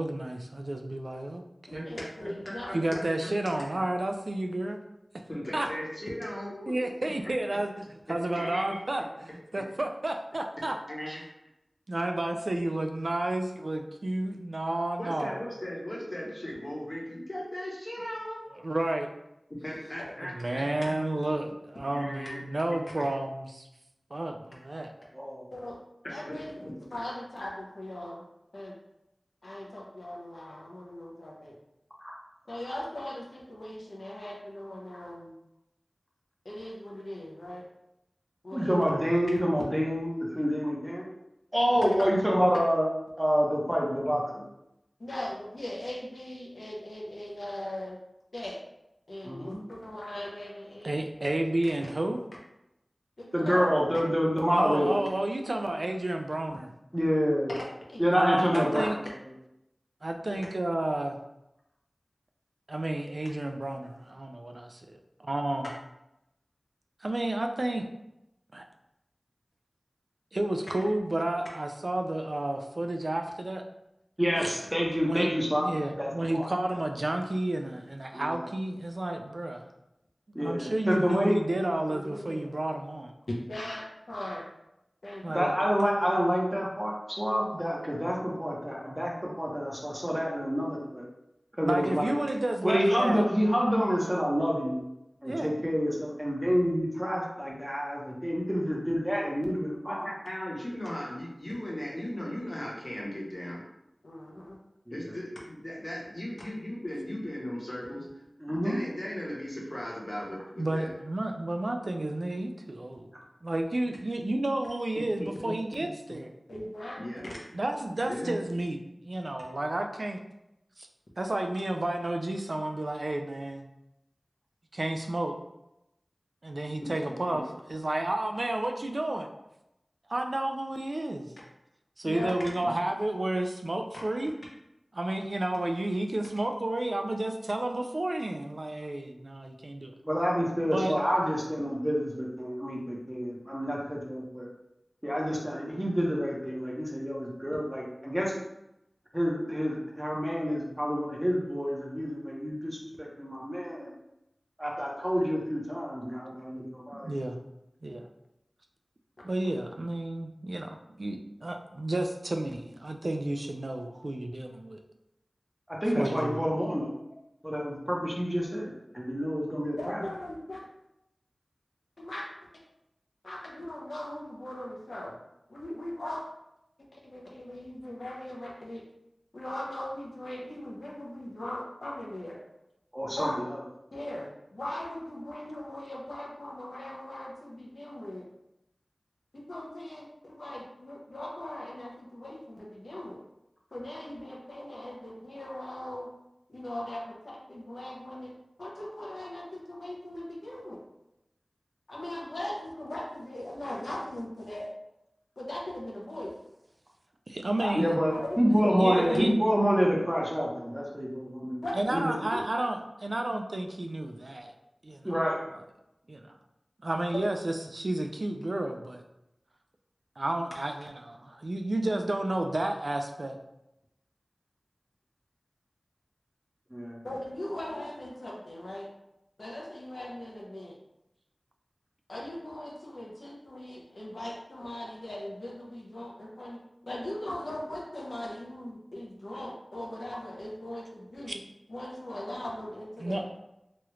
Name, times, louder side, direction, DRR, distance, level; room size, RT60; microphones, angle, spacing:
voice 1, 0.0-1.4 1.7-1.9 2.7-4.8 5.5-5.7 6.7-10.8 11.9-15.4 18.6-19.1 20.2-23.7 24.1-24.9 50.8-52.2 54.5-56.7 58.1-59.0 60.0-61.2 62.7-65.0 65.2-65.7 67.0-67.8 68.5-68.6 70.3-73.6 74.4-74.5 75.0-75.3 75.6-79.7 80.4-83.1 85.2-85.5 91.6-93.2 95.3-95.5 110.6-113.1 113.4-116.3 117.5-118.8 119.0-120.2 120.8-120.9 121.2-123.7 124.7-125.3 126.4-127.4 127.7-129.3 130.1-131.3 132.0-134.3 134.9-139.9 140.6-141.0 157.0-157.4 157.8-158.0 159.2-164.8 165.9-166.4 207.3-207.9 208.7-209.3 211.7-214.5 214.8-215.1 216.1-216.2 216.8-219.0 220.2-223.4 243.0-243.4, right 1 dB, 65° right, 4 dB, 0.3 m, -31 dB
voice 2, 1.8-3.1 25.5-25.8 26.1-28.2 28.5-28.8 29.4-31.6 32.5-35.3 36.4-37.6 38.4-38.8 41.7-41.8 45.0-48.0 48.3-48.6 49.1-51.5 53.2-53.7 54.6-54.7 57.9-58.1 58.8-58.9 60.2-60.4 74.4-74.5 83.3-84.4 85.0-85.5 104.0-104.6 116.5-117.2 132.1-132.3 133.9-134.0 169.8-170.6 172.0-172.2 173.2-175.2 175.5-176.2 177.0-178.8 179.3-182.4 183.0-183.3 183.9-188.3 189.3-193.2 193.7-196.1 196.5-200.8 201.9-204.7 205.4-206.3 207.6-207.8 208.1-209.2 211.6-211.8 212.3-212.4 227.0-228.9 229.4-230.8 232.1-241.4 241.7-243.4, left 1 dB, 80° left, -3 dB, 0.7 m, -39 dB
voice 3, 5.3-6.7 7.0-7.1 8.3-8.8 10.9-11.2 15.0-18.5 19.5-20.6 21.8-22.4 26.3-26.4 99.9-103.6 104.9-108.0 108.5-110.9 115.2-115.8 117.0-117.2 118.0-118.3 126.8-126.9 127.3-127.4 132.0-132.7, left 1 dB, 45° left, -4 dB, 1.0 m, -37 dB
voice 4, 25.1-25.5 32.0-32.1 38.5-41.1 41.5-42.9 43.2-44.4 49.2-49.6 53.3-55.0 56.9-57.5 58.0-58.8 74.2-75.7 76.0-76.5 78.1-78.3 80.3-81.3 81.9-82.5 85.3-91.0 91.6-92.2 92.6-94.8 95.2-100.1 104.9-105.0 108.4-108.8 140.0-144.5 145.0-148.3 149.1-153.9 154.6-157.2 165.7-166.9 167.4-170.0 182.9-183.3 207.7-211.6 211.9-212.1 215.0-215.4 226.7-227.0, equal, 10° right, -3 dB, 0.8 m, -28 dB
3.0 x 2.4 x 3.1 m, 0.87 s
wide cardioid pair, 55°, 0 cm